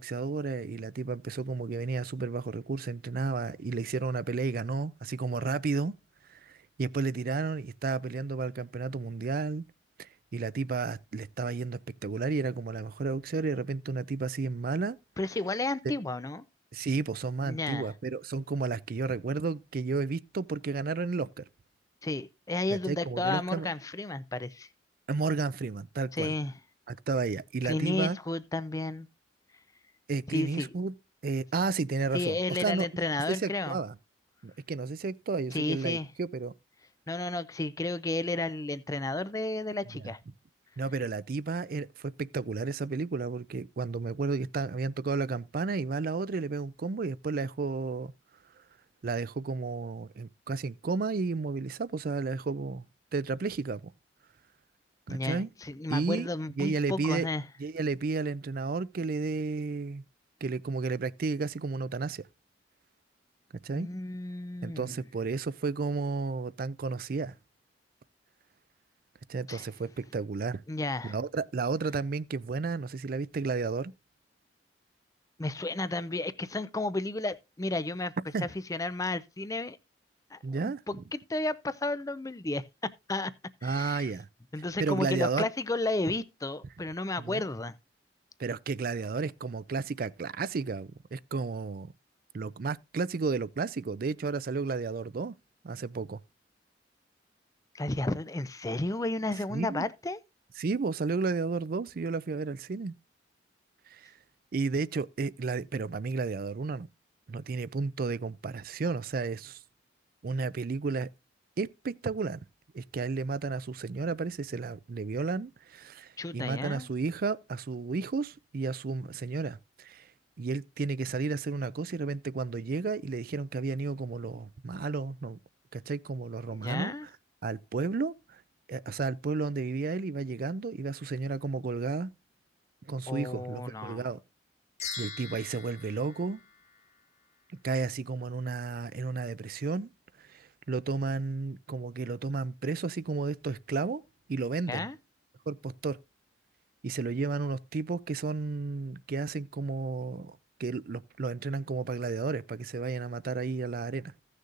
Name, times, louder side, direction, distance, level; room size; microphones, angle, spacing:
voice 1, 0.0-5.9 6.3-9.6 10.0-15.0 16.7-21.4 22.7-23.7 25.1-26.3 26.9-28.2 30.1-30.9 31.2-32.8 33.3-33.9 34.4-36.5 39.9-40.0 40.8-48.1 49.0-52.9 53.1-53.9 55.1-55.5 55.9-56.3 56.6-57.3 57.6-60.0 60.4-62.3 63.6-63.9 64.6-67.3 69.3-70.6 71.0-73.9 78.3-78.5 80.4-81.0 83.6-84.3 84.8-85.5 87.2-87.4 88.4-91.9 92.3-95.3 95.6-96.2 99.5-99.9 100.6-102.9 103.9-104.1 104.5-106.9 107.3-109.6 110.2-111.1 111.6-112.4 112.7-120.1 120.4-125.4 125.7-126.9 127.4-128.4 128.7-132.1 132.9-134.2 135.0-136.4 137.6-139.9 140.2-144.0 144.3-144.9 145.5-146.0 146.8-154.1, right 4 dB, 55° right, 0.4 m, -32 dB
voice 2, 15.2-16.4 17.4-17.9 22.0-24.7 26.1-26.5 27.6-29.1 30.3-30.7 32.1-33.8 35.5-36.1 37.1-40.2 55.1-57.4 63.8-65.0 69.5-69.7 70.7-71.1 75.4-78.1 78.4-79.8 80.3-82.6 83.1-83.3 83.6-84.1 84.5-87.7 97.7-100.2 116.2-116.9 126.6-127.1 133.1-134.0 144.7-145.0, left 2 dB, 20° left, 0.5 m, -32 dB
sound 1, 134.8-137.3, left 5 dB, 40° left, 1.5 m, -42 dB
16.0 x 6.5 x 2.5 m
head